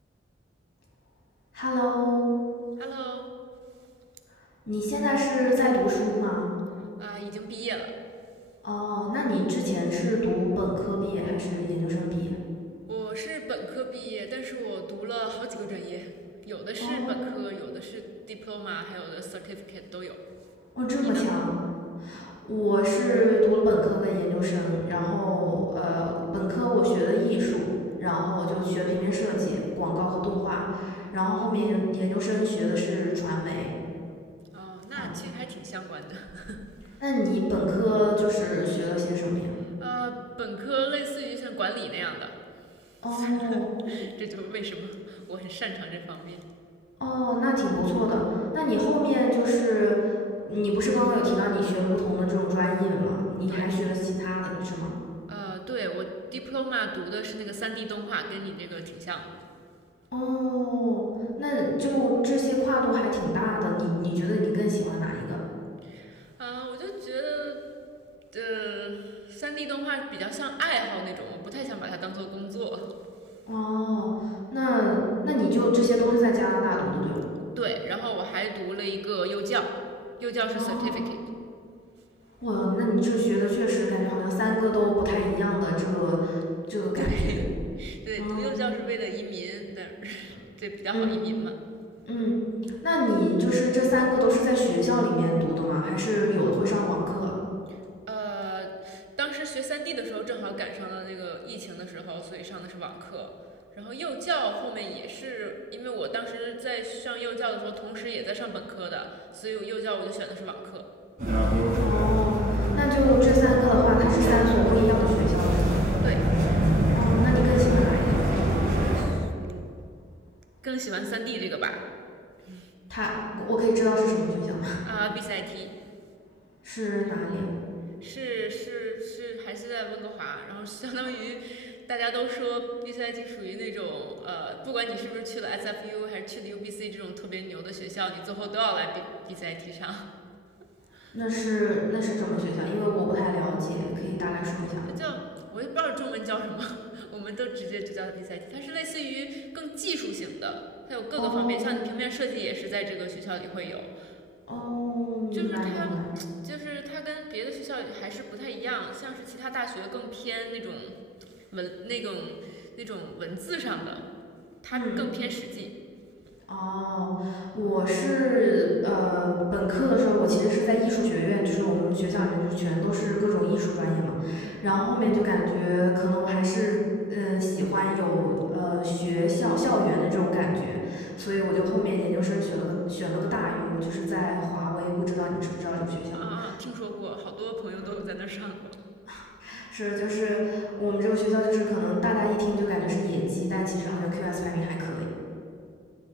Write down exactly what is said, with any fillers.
Hello，Hello，你现在是在读书吗？呃，已经毕业了。哦，那你之前是读本科毕业还是研究生毕业？我是本科毕业，但是我读了好几个专业，有的是本哦，科，有的是 diploma，还有的 certificate 都有。哦，这么你呢？强。我是读了本科跟研究生，然后呃，本科我学的艺术，然后我就学平面设计、广告和动画，然后后面研究生学的是传媒。哦，那其实还挺相关的。那你本科就是学了些什么呀？呃，本科类似于像管理那样的，哦，这就为什么我很擅长这方面。哦，那挺不错的。那你后面就是，你不是刚刚有提到你学了不同的这种专业吗？你还学了对，其他的是吗？呃，对我 diploma 读的是那个三 D 动画，跟你这个挺像的。哦，那就这些跨度还挺大的。你你觉得你更喜欢哪一个？啊，我就觉得，呃，三 D 动画比较像爱好那种，我不太想把它当做工作。哦，那那你就这些都是在加拿大读的，对吗？对，然后我还读了一个幼教，幼教是 certificate。哦，哇，那你这学的确实感觉好像三个都不太一样的这个这个感觉。对，对，读幼教是为了移民，但是这比较好移民嘛。嗯嗯，那你就是这三个都是在学校里面读的吗？还是有的会上网课？呃，当时学三 D 的时候，正好赶上了那个疫情的时候，所以上的是网课。然后幼教后面也是，因为我当时在上幼教的时候，同时也在上本科的，所以我幼教我就选的是网课。哦，那就这三个的话，它是三所不一样的学校，对吗？对，哦，那你更喜欢哪一个？更喜欢三 D 这个吧。它，我可以知道是什么学校吗？啊，B C I T。是哪里啊？是是是，还是在温哥华，然后相当于大家都说 B C I T 属于那种呃，不管你是不是去了 S F U 还是去了 U B C 这种特别牛的学校，你最后都要来 B C I T 上。那是那是什么学校？因为我不太了解，可以大概说一下吗？它叫我也不知道中文叫什么，我们都直接就叫它 B C I T。它是类似于更技术型的，它有各个方面，像你平哦面设计也是在这个学校里会有，哦，明白就是它明白。就是它跟别的学校还是不太一样，像是其他大学更偏那种文那种那种文字上的，它更偏嗯，实际。哦，我是呃本科的时候，我其实是在艺术学院，就是我们学校里面就全都是各种艺术专业嘛。然后后面就感觉可能我还是嗯、呃喜欢有呃学校校园的这种感觉，所以我就后面研究生选了选了个大语，我就是在华为，不知道你知不知道这个学校？啊啊，听说过，好多朋友都有在那儿上过。是，就是我们这个学校，就是可能大家一听就感觉是野鸡，但其实好像 Q S 排名还可以。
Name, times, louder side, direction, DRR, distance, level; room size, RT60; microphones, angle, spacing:
voice 1, 1.5-2.3 4.7-6.5 8.6-12.4 16.8-17.2 20.8-21.5 22.0-27.6 28.0-33.7 34.9-35.1 37.0-39.5 43.0-43.7 47.0-50.2 50.5-54.9 60.1-61.0 61.4-65.4 73.5-75.0 75.2-77.2 80.5-81.0 82.4-86.4 86.7-87.4 88.2-88.5 90.9-91.2 92.1-92.3 92.8-97.3 111.8-115.8 116.9-118.2 122.9-124.8 126.6-127.5 141.1-144.9 151.2-151.7 154.5-156.0 164.7-165.0 166.5-176.8 177.1-186.5 187.8-187.9 189.1-195.0, equal, 80° left, -2 dB, 2.3 m, -25 dB
voice 2, 2.8-3.2 7.0-7.9 12.9-16.1 16.5-20.2 21.0-21.3 31.2-31.5 34.5-36.7 36.9-37.0 39.8-42.4 43.1-46.4 48.5-48.6 51.6-51.7 53.5-53.7 55.3-59.4 65.8-67.6 68.3-72.9 77.6-79.7 80.2-81.2 87.0-87.5 87.8-91.5 97.7-97.8 98.1-103.3 103.8-110.8 116.0-116.2 118.6-119.6 120.6-121.8 122.4-122.7 124.8-125.7 128.0-139.0 139.3-140.0 140.9-141.2 143.7-144.3 144.8-145.2 145.5-150.6 150.9-154.2 155.3-160.9 161.5-164.0 164.6-165.7 174.4-174.6 181.1-181.3 186.1-188.7 189.5-189.6, right 3 dB, 75° right, 7 dB, 0.8 m, -34 dB
sound 1, 111.2-119.0, right 1 dB, 50° right, 1.9 m, -24 dB
14.0 x 9.7 x 2.2 m, 2.2 s
head